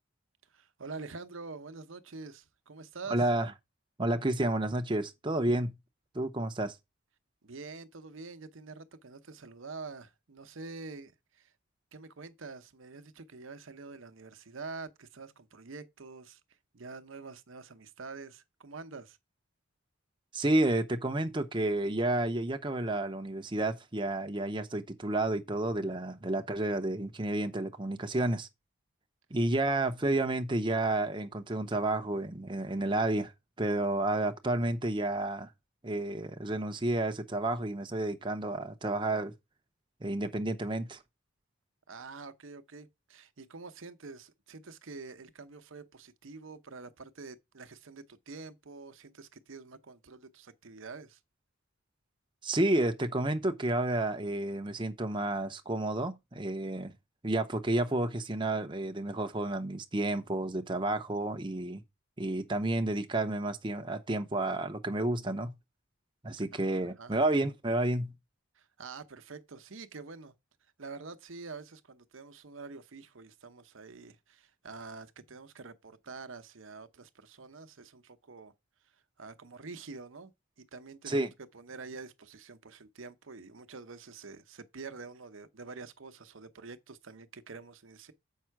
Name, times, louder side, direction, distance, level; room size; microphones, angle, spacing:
voice 1, 0.5-3.3 7.4-11.5 11.9-16.4 16.7-19.2 41.9-51.2 66.7-67.2 68.5-70.3 70.8-78.5 79.2-80.3 80.6-81.3 81.5-88.1, right 4 dB, 65° right, 0.8 m, -46 dB
voice 2, 3.1-3.5 4.0-5.8 6.1-6.8 20.3-28.5 29.3-33.3 33.6-35.5 35.8-39.3 40.0-41.0 52.4-56.9 57.2-61.8 62.2-65.5 66.2-68.1 81.1-81.3, right 2 dB, 20° right, 0.7 m, -30 dB
7.4 x 5.5 x 4.5 m
head